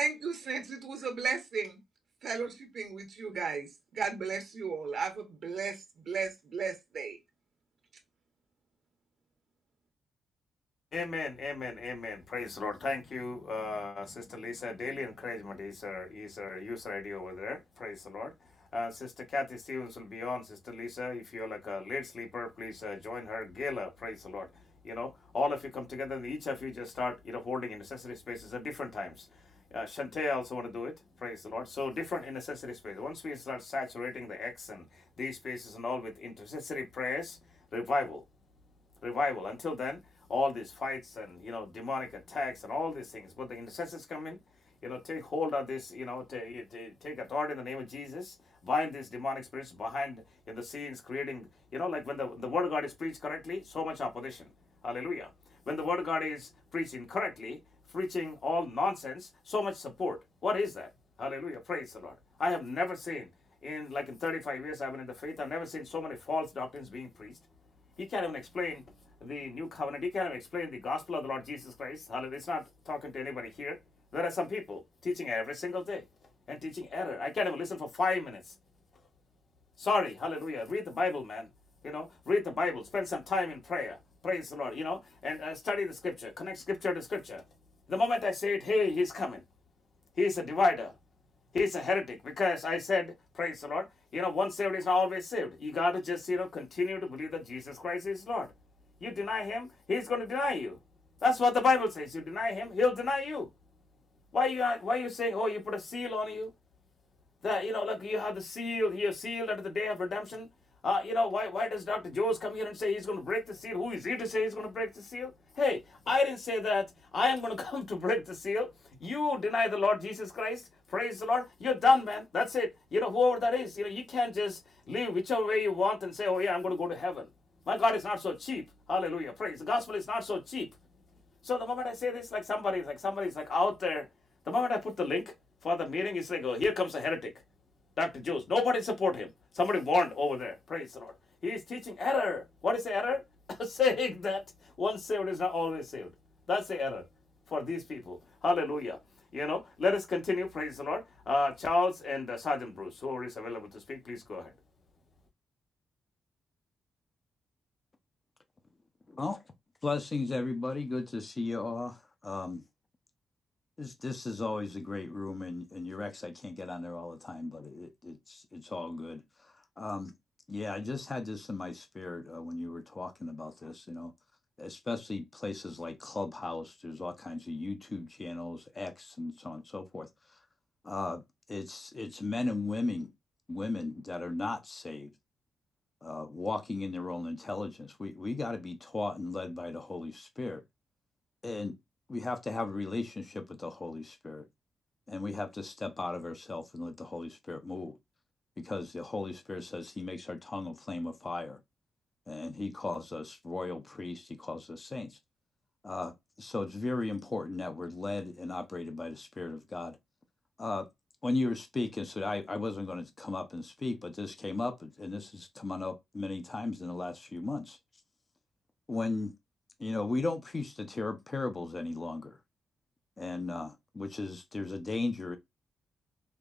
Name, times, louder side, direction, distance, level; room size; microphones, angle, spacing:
voice 1, 0.0-1.8 2.2-5.8 6.0-7.2, right 5 dB, 65° right, 1.0 m, -35 dB
voice 2, 10.9-18.3 18.7-24.5 24.8-25.1 25.3-29.1 29.7-30.9 31.2-34.8 35.2-37.4 37.7-38.2 39.0-40.0 40.3-44.4 44.8-48.3 48.6-50.2 50.5-51.5 51.7-54.5 54.8-55.3 55.7-57.6 57.9-60.2 60.4-60.9 61.2-62.1 62.4-63.3 63.6-67.3 68.0-68.8 69.2-73.8 74.1-76.0 76.5-78.4 79.8-81.5 81.8-84.0 84.2-87.4 87.9-89.4 90.2-90.9 91.5-93.9 94.1-98.5 99.0-100.8 101.2-103.5 104.3-106.5 107.4-110.5 110.8-115.8 116.1-116.9 117.1-118.7 119.0-120.6 120.9-124.6 124.9-127.3 127.7-128.6 128.9-130.7 131.4-134.0 134.5-135.2 135.6-137.3 138.0-139.3 139.5-141.1 141.4-143.2 143.5-144.4 144.8-146.1 146.5-147.0 147.5-149.0 149.3-154.5, left 3 dB, 55° left, 1.2 m, -32 dB
voice 3, 159.1-159.4 159.8-162.6 163.8-170.1 170.5-174.1 174.6-180.1 180.8-181.2 181.5-183.1 183.5-185.1 186.0-190.6 191.4-191.7 192.1-194.5 195.1-198.0 198.6-201.6 202.3-205.2 205.8-210.0 210.6-210.9 211.2-217.8 218.9-219.3 219.8-222.4 223.2-225.4, left 3 dB, 30° left, 0.6 m, -36 dB
5.1 x 2.0 x 2.4 m
cardioid pair, 90°, 0 cm